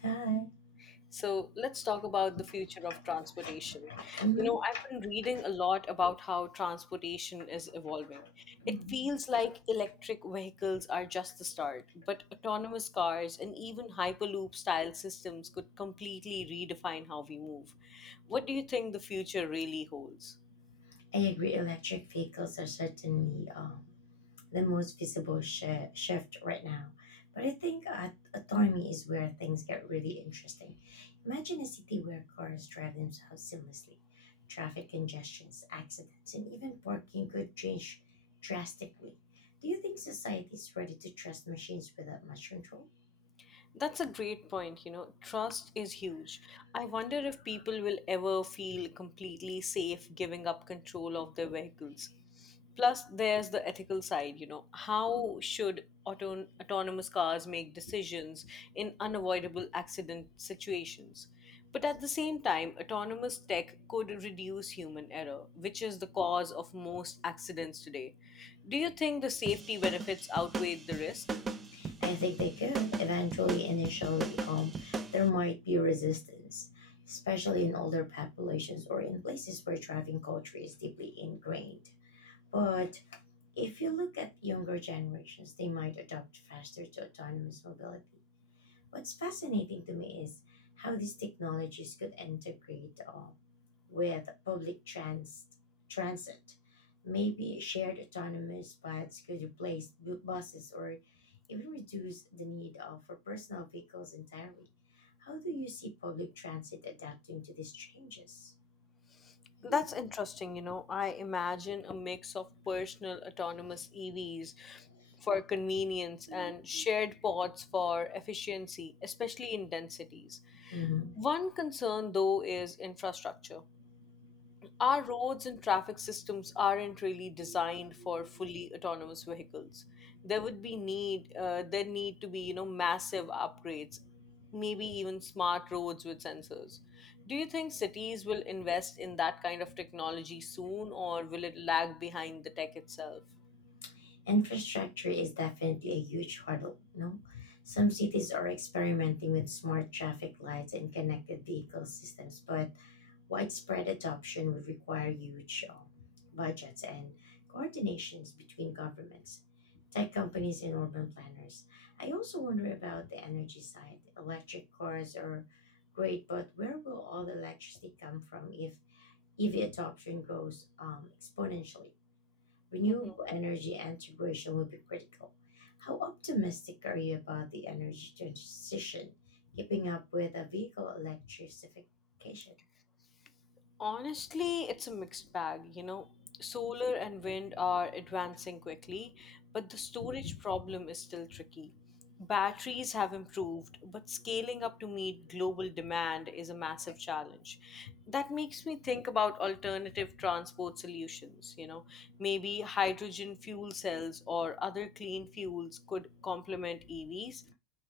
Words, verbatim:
Hi. So let's talk about the future of transportation. You know, I've been reading a lot about how transportation is evolving. It feels like electric vehicles are just the start, but autonomous cars and even Hyperloop style systems could completely redefine how we move. What do you think the future really holds? I agree. Electric vehicles are certainly um, the most visible shi shift right now. But I think uh, autonomy is where things get really interesting. Imagine a city where cars drive themselves seamlessly. Traffic congestions, accidents, and even parking could change drastically. Do you think society is ready to trust machines without much control? That's a great point. You know, trust is huge. I wonder if people will ever feel completely safe giving up control of their vehicles. Plus, there's the ethical side. You know, how should auto- autonomous cars make decisions in unavoidable accident situations? But at the same time, autonomous tech could reduce human error, which is the cause of most accidents today. Do you think the safety benefits outweigh the risk? I think they could. Eventually, initially, um, there might be resistance, especially in older populations or in places where driving culture is deeply ingrained. But if you look at younger generations, they might adopt faster to autonomous mobility. What's fascinating to me is how these technologies could integrate uh, with public trans- transit. Maybe shared autonomous pods could replace bu- buses or even reduce the need uh, for personal vehicles entirely. How do you see public transit adapting to these changes? That's interesting. You know, I imagine a mix of personal autonomous E Vs for convenience and shared pods for efficiency, especially in densities. Mhm. One concern, though, is infrastructure. Our roads and traffic systems aren't really designed for fully autonomous vehicles. There would be need, uh, there need to be, you know, massive upgrades, maybe even smart roads with sensors. Do you think cities will invest in that kind of technology soon, or will it lag behind the tech itself? Infrastructure is definitely a huge hurdle, no? Some cities are experimenting with smart traffic lights and connected vehicle systems, but widespread adoption would require huge uh, budgets and coordinations between governments, tech companies, and urban planners. I also wonder about the energy side. Electric cars are great, but where will all the electricity come from if E V adoption grows um, exponentially? Renewable energy integration will be critical. How optimistic are you about the energy transition keeping up with a vehicle electrification? Honestly, it's a mixed bag. You know, solar and wind are advancing quickly, but the storage problem is still tricky. Batteries have improved, but scaling up to meet global demand is a massive challenge. That makes me think about alternative transport solutions. You know, maybe hydrogen fuel cells or other clean fuels could complement E Vs.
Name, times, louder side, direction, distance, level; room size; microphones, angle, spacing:
voice 1, 0.0-0.5 2.9-3.0 3.4-3.5 3.9-4.8 8.1-8.2 8.6-8.9 21.1-23.8 24.5-26.9 27.4-28.1 28.5-30.4 30.9-33.1 33.5-33.6 34.5-35.4 35.7-35.8 36.3-37.9 38.4-38.7 39.6-40.9 41.2-42.8 71.8-76.2 76.5-76.6 77.1-81.7 82.5-82.9 83.6-86.2 86.5-88.0 89.0-90.3 90.8-91.1 91.4-92.4 92.7-92.9 93.1-93.2 93.9-95.2 96.0-96.2 97.1-100.4 100.7-101.0 101.5-103.0 103.3-103.6 103.9-104.5 105.3-105.7 106.0-107.8 109.7-109.8 116.3-116.8 120.7-121.1 127.4-127.8 144.3-147.2 147.7-151.9 152.2-152.7 153.3-155.7 156.4-157.1 157.5-158.3 158.6-159.3 159.9-161.5 162.0-163.5 163.8-165.4 166.0-167.7 168.0-168.7 169.4-171.0 171.4-171.7 172.7-174.7 175.8-176.6 176.8-179.0 179.7-181.4 182.2-182.4 190.2-190.3, left 3 dB, 80° left, 0.8 m, -36 dB
voice 2, 1.1-8.2 8.5-20.3 43.5-52.1 52.4-71.2 109.6-114.8 115.2-120.9 121.2-123.6 124.8-133.9 134.5-143.2 172.9-173.1 183.8-186.1 186.4-191.7 192.3-207.4, left 6 dB, 25° left, 0.5 m, -36 dB
sound 1, 69.5-75.2, right 4 dB, 20° right, 0.5 m, -38 dB
3.1 x 2.8 x 3.2 m
figure-of-eight pair, 85°, 0 cm